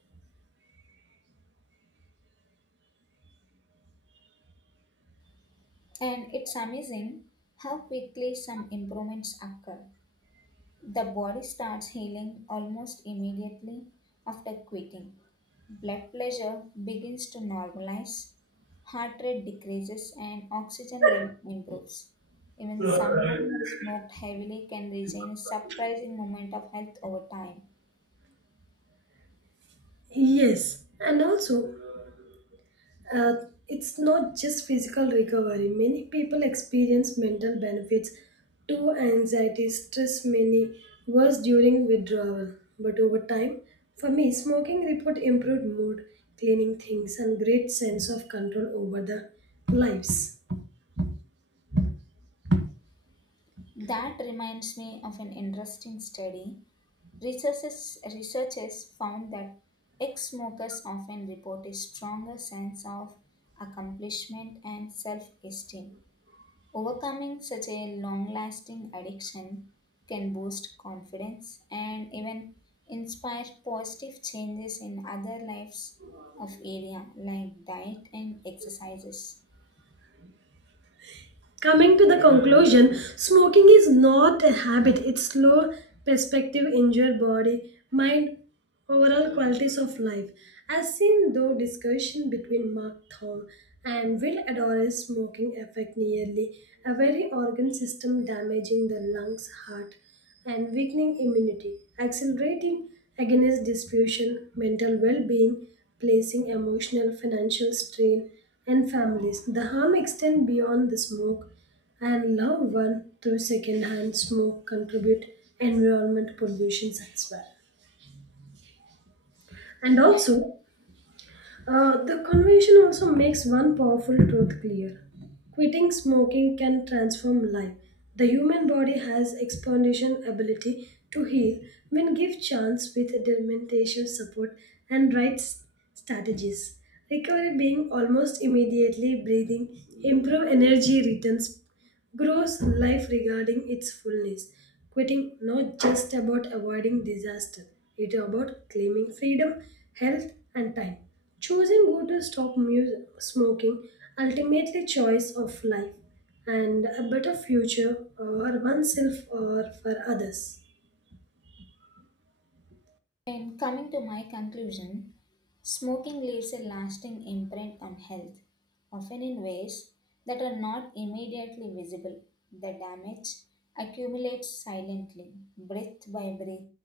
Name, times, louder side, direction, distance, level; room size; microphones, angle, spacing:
voice 1, 5.9-7.2 7.6-9.9 10.8-13.9 14.3-15.1 15.7-18.2 18.9-22.0 22.6-27.6 53.8-56.6 57.2-59.5 60.0-63.1 63.6-65.9 66.7-69.6 70.1-72.5 72.9-75.9 76.4-79.3 120.0-120.2 163.3-165.1 165.6-168.3 168.9-169.8 170.3-172.2 172.5-173.4 173.8-176.6, left 1 dB, 25° left, 2.0 m, -36 dB
voice 2, 22.8-23.9 30.1-32.1 33.1-38.1 38.7-40.7 41.1-42.5 42.8-43.5 44.0-46.0 46.4-49.2 49.7-50.6 51.0-51.1 51.7-51.9 52.5-52.6 76.0-76.3 78.6-78.7 81.0-81.2 81.6-85.8 86.1-87.6 87.9-88.3 88.9-90.3 90.7-92.9 93.2-93.4 93.8-96.5 96.8-99.8 100.5-101.7 102.0-102.9 103.2-105.6 106.0-108.3 108.7-111.4 112.0-115.3 115.6-117.4 118.1-118.2 119.5-120.5 121.4-125.3 125.6-127.7 128.2-130.8 131.1-131.6 131.9-134.5 134.9-135.5 136.1-136.7 137.1-141.5 142.1-144.4 145.0-147.4 148.0-149.6 150.0-150.3 150.5-150.9 151.4-153.8 154.2-155.9 156.5-160.5, right 1 dB, 90° right, 2.1 m, -23 dB
14.0 x 10.0 x 2.9 m
head